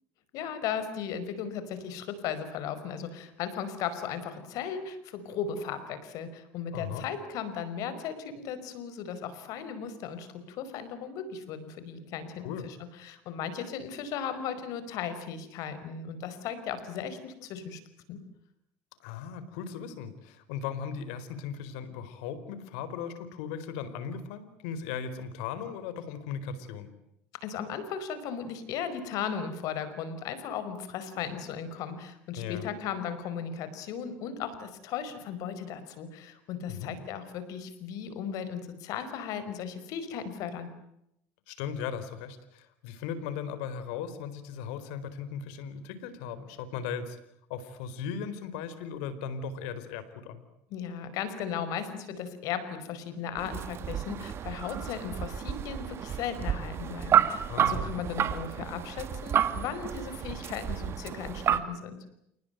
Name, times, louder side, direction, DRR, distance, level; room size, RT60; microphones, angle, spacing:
voice 1, 0.3-17.8 18.1-18.2 27.4-40.7 50.7-62.0, left 7 dB, 65° left, 12 dB, 5.1 m, -36 dB
voice 2, 6.7-7.1 12.4-12.7 19.0-26.9 32.3-32.7 36.7-36.9 41.5-47.2 47.5-50.4 57.5-57.9, left 7 dB, 80° left, 13 dB, 4.4 m, -37 dB
sound 1, 53.4-61.6, right 9 dB, 40° right, 2.1 m, -30 dB
29.0 x 19.5 x 9.3 m, 0.78 s
supercardioid pair, 115°, 7 cm